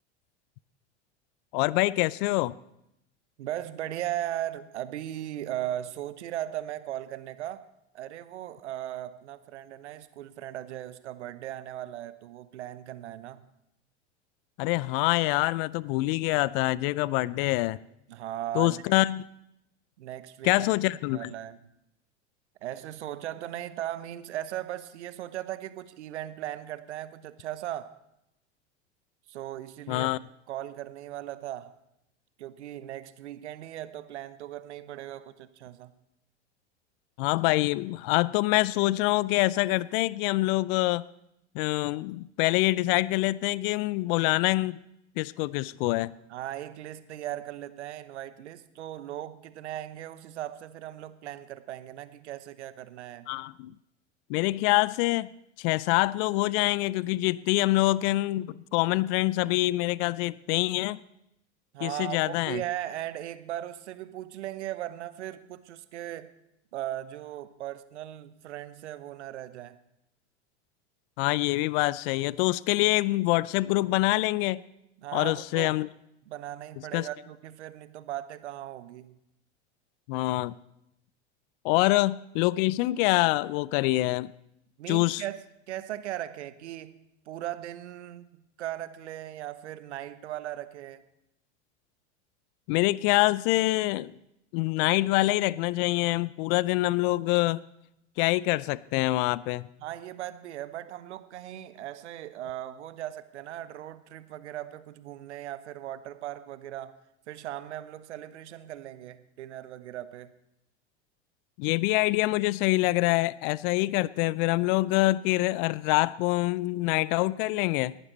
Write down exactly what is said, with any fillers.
और भाई कैसे हो? बस बढ़िया यार। अभी अ, सोच ही रहा था मैं कॉल करने का। अरे वो अ, अपना फ्रेंड है ना, स्कूल फ्रेंड अजय, उसका बर्थडे आने वाला है तो वो प्लान करना है ना। अरे हाँ यार, मैं तो भूल ही गया था, अजय का बर्थडे है। तो हाँ, उसका नेक्स्ट नेक्स्ट क्या वीकेंड सोचा आने तुमने? वाला है। ऐसे सोचा तो नहीं था, मींस ऐसा बस ये सोचा था कि कुछ इवेंट प्लान करते हैं कुछ अच्छा सा। सो इसीलिए हाँ। कॉल करने ही वाला था, क्योंकि नेक्स्ट वीकेंड ही है तो प्लान तो करना ही पड़ेगा कुछ अच्छा सा। हाँ भाई। हाँ, तो मैं सोच रहा हूँ कि ऐसा करते हैं कि हम लोग अ, अ, पहले ये डिसाइड कर लेते हैं कि हम बुलाना किसको किसको है। हाँ, एक लिस्ट तैयार कर लेते हैं, इनवाइट लिस्ट, तो लोग कितने आएंगे उस हिसाब से फिर हम लोग प्लान कर पाएंगे ना कि कैसे क्या करना है। हाँ, मेरे ख्याल से छह सात लोग हो जाएंगे, क्योंकि जितने ही हम लोगों के कॉमन फ्रेंड्स अभी मेरे ख्याल से इतने ही हैं कि इससे हाँ वो ज्यादा भी हैं। है, एंड एक बार उससे भी पूछ लेंगे वरना फिर कुछ उसके अ, जो पर्सनल फ्रेंड्स है वो ना रह जाए। हाँ, ये भी बात सही है, तो उसके लिए एक व्हाट्सएप ग्रुप बना लेंगे और हाँ वो तो उससे हम बनाना ही डिस्कस पड़ेगा, कर। क्योंकि फिर नहीं तो बातें कहाँ होगी। हाँ। और लोकेशन क्या वो करी है मीन्स चूज? कैस कैसा क्या रखे कि पूरा दिन का रख ले या फिर नाइट वाला रखे। मेरे ख्याल से नाइट वाला ही रखना चाहिए। पूरा दिन हम लोग अ, क्या ही कर सकते हैं वहां पे। हाँ ये बात भी है, बट हम लोग कहीं ऐसे अ, वो जा सकते हैं ना, रोड ट्रिप वगैरह पे कुछ घूमने या फिर वाटर पार्क वगैरह। फिर शाम में हम लोग सेलिब्रेशन कर लेंगे डिनर वगैरह पे। ये भी आइडिया मुझे सही लग रहा है, ऐसा ही करते हैं फिर हम लोग अ, कि र- रात को नाइट आउट कर लेंगे।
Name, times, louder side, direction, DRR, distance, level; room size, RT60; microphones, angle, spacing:
voice 1, 1.5-2.5 14.6-17.8 18.5-19.2 20.4-21.3 29.9-30.2 37.2-41.0 41.5-44.8 45.2-46.1 53.3-53.7 54.3-55.3 55.6-61.0 61.8-62.6 71.2-74.6 75.1-75.9 76.9-77.1 80.1-80.6 81.6-84.3 84.9-85.2 92.7-94.1 94.5-97.6 98.2-99.7 111.6-118.0, left 20 dB, 50° left, 21 dB, 0.5 m, -25 dB
voice 2, 3.4-7.6 7.9-13.4 18.1-18.8 20.0-20.7 21.1-21.6 22.6-28.0 29.3-30.1 30.5-31.7 32.4-35.9 46.3-53.3 61.7-66.3 66.7-69.8 75.0-75.8 76.3-79.2 84.8-88.3 88.6-91.0 99.8-107.0 107.3-110.3, right 13 dB, 75° right, 14 dB, 1.0 m, -38 dB
18.5 x 11.5 x 4.0 m, 0.83 s
hypercardioid pair, 90°, 35 cm